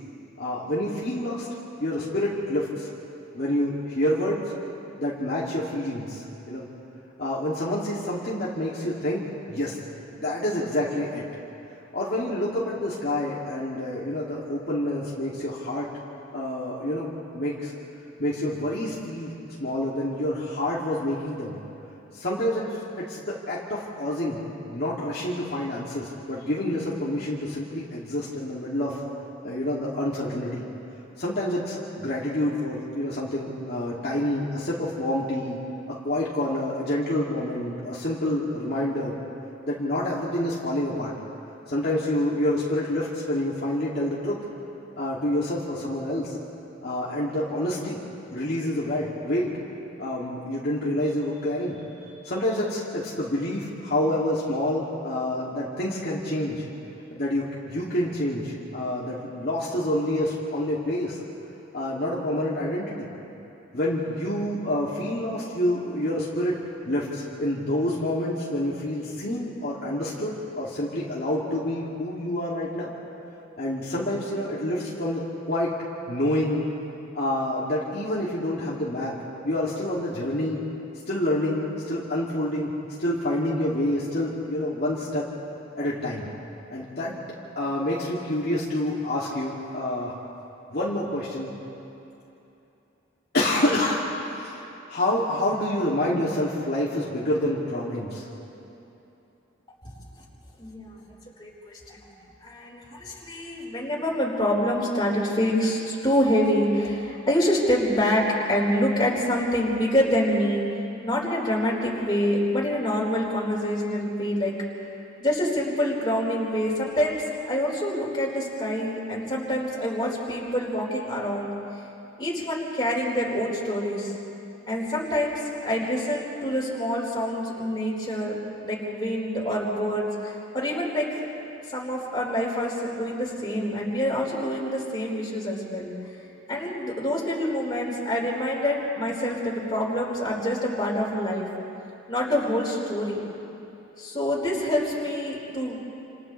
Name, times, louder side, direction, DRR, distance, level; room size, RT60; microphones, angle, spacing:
voice 1, 0.4-1.5 1.8-2.9 3.3-4.4 5.0-6.7 7.2-9.2 9.5-9.8 10.1-11.2 11.9-15.9 16.3-17.7 18.2-19.3 19.6-21.6 22.1-22.7 23.0-29.0 29.4-30.7 31.2-35.6 35.9-39.2 39.6-41.1 41.7-44.4 45.0-46.4 46.8-48.0 48.3-49.5 50.0-56.6 57.1-61.2 61.7-63.1 63.7-66.6 66.9-72.9 73.6-75.8 76.1-76.7 77.1-79.2 79.4-80.6 81.1-82.7 83.0-85.3 85.8-86.3 86.7-87.2 87.6-90.1 90.7-91.5 93.3-94.1 94.4-94.6 94.9-98.3, left 1 dB, 50° left, -7 dB, 2.6 m, -28 dB
voice 2, 100.6-101.1 101.4-102.0 102.4-110.6 111.0-114.5 115.2-121.6 122.2-124.1 124.7-128.4 128.6-131.3 131.7-135.9 136.5-141.5 142.1-143.2 144.0-145.8, equal, 20° left, -5 dB, 4.6 m, -26 dB
30.0 x 28.0 x 3.4 m, 2.9 s
head